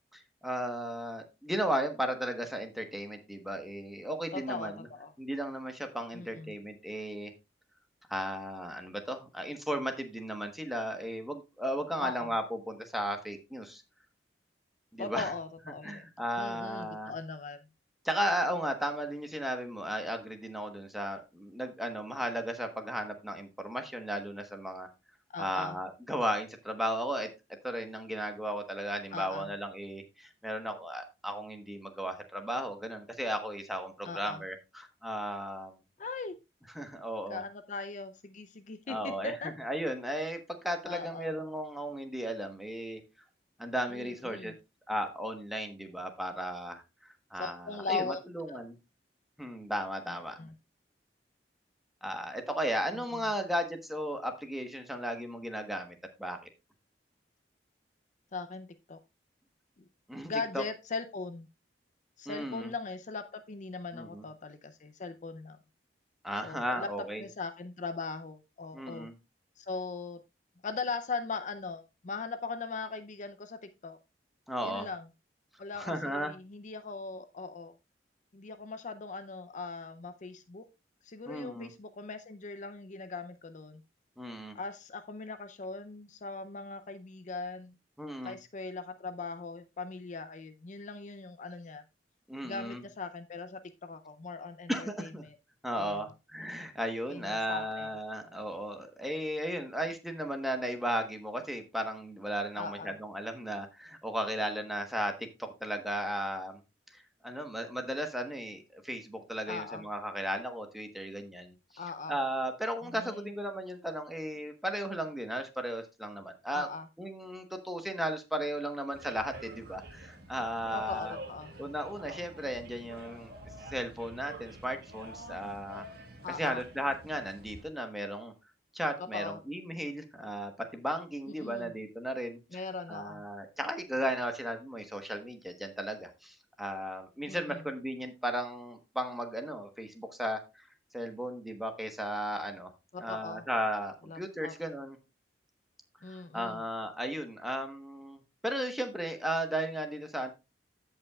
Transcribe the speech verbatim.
Ah, ginawa yun para talaga sa entertainment 'di ba, eh, okey din Totoo, naman. totoo. Hindi lang naman siya Mm. pang-entertainment, eh, ah, ano ba 'to, ah, informative din naman sila, eh, 'wag, ah, 'wag ka nga lang Oo. mapupunta sa fake news. 'Di ba? Totoo, totoo yun. Mm, Ah, totoo naman. tsaka oo nga tama din yung sinabi mo, ay agree din ako dun sa nag-ano mahalaga sa paghahanap ng impormasyon lalo na sa mga, Oo. ah, gawain sa trabaho. Ako et eto rin ang ginagawa ko talaga halimbawa Oo. na lang, eh, meron ako akong hindi magawa sa trabaho gano'n, kasi ako isa akong Oo. programmer, um Ay! oo. Magkaano tayo, sige, sige. Oo, eh, ayun, eh, pagka talagang Oo. meron ngung akong hindi alam, eh, ang daming resources, Mm. ah, online 'di ba para, Saktong ah, ayun lawak diyan. matulungan. Hmm, tama, tama. Mm. Ah, eto kaya, anong mga Mm. gadgets o applications ang lagi mong ginagamit at bakit? Sa'kin TikTok. Hmm, TikTok. Gadget, cellphone. Cellphone Mm. lang, eh, sa laptop hindi naman ako Mm. totally kasi, cellphone lang. So, ang Ah, laptop kasi okey. sa'kin trabaho, oo. Mm. So, kadalasan ma-ano, mahanap ako ng mga kaibigan ko sa TikTok, yun Oo. lang. Wala kasi hindi ako oo, hindi ako masyadong ano, ah, ma-Facebook. Siguro yung Mm. Facebook ko Messenger lang yung ginagamit ko dun, Mm. as a komunikasyon sa mga kaibigan, Mm. ka-eskwela, katrabaho, pamilya, ayun. Yun lang yun yung ano niya, gamit Mm. niya sa'kin pero sa TikTok ako more on entertainment, Oo, yun. ayun, Yun yung sa'kin. ah, oo. Eh, ayun ayos din naman na naibahagi mo kasi parang wala rin akong Oo. masyadong alam na o kakilala na sa TikTok talaga, ah, ano ma madalas ano, eh, Facebook talaga yung sa Oo. mga kakilala ko, Twitter ganyan. Oo. Ah, pero kung sasagutin Hmm. ko naman yung tanong, eh, pareho lang din, halos parehas lang naman. Ah, Oo. kung tutuusin halos pareho lang naman sa lahat, eh, 'di ba? Totoo, Ah, totoo. unang-una siyempre andiyan yung cellphone natin, smartphones, ah, kasi halos Oo. lahat nga nandito na, merong chat, merong Totoo. email, ah, pati banking 'di ba Mm. nandito na rin. Meron, oo. Ah, tsaka yung kagaya nga ng sinabi mo yung social media diyan talaga. Ah, minsan mas Mm. convenient parang pang mag-ano, Facebook sa cellphone 'di ba kaysa ano, ah, Totoo, sa computers laptop. gano'n. Mm. Ah, ayun, um, pero siyempre, ah, dahil nga dito sa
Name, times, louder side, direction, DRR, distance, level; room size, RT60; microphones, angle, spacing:
voice 1, 0.1-4.9 5.2-7.3 8.1-13.8 14.9-15.3 15.8-17.1 18.0-24.9 25.4-27.3 27.6-35.8 36.7-37.4 38.9-43.0 43.6-44.5 44.9-48.8 49.4-50.4 52.0-56.4 60.1-60.6 62.3-62.7 63.9-64.2 66.2-67.2 68.7-69.1 74.5-74.9 75.8-76.3 81.3-81.7 84.2-84.6 88.0-88.4 92.3-92.8 94.7-95.2 95.6-106.6 106.9-111.5 112.1-116.7 117.0-121.2 121.6-123.3 123.7-125.9 126.4-128.3 128.7-132.6 132.9-140.7 140.9-142.7 143.0-145.0 146.0-150.3, equal, ahead, 5 dB, 1.1 m, -35 dB
voice 2, 4.3-5.1 6.1-6.5 12.0-12.3 15.0-16.0 16.4-17.6 25.3-25.8 29.1-29.5 34.0-34.4 36.0-36.4 37.3-39.5 40.9-41.3 43.9-44.6 47.3-48.2 48.5-48.6 50.1-50.5 52.9-53.2 58.3-59.0 59.8-59.9 60.2-61.5 62.2-65.6 66.4-66.9 67.2-69.1 69.6-70.2 70.6-74.0 74.6-75.0 75.6-77.7 78.3-80.7 81.0-83.8 84.5-87.8 88.2-91.8 92.4-95.3 95.7-96.0 97.1-97.9 102.5-102.9 109.5-109.8 111.8-112.2 112.8-113.3 116.5-116.9 120.7-121.5 126.2-126.6 129.0-129.4 131.4-131.7 132.5-133.2 137.3-137.6 142.9-143.4 144.1-144.5 146.0-146.6, left 4 dB, 45° left, 10 dB, 0.5 m, -39 dB
sound 1, 118.9-127.6, right 1 dB, 60° right, 1.5 m, -48 dB
15.5 x 5.6 x 2.3 m, 0.25 s
head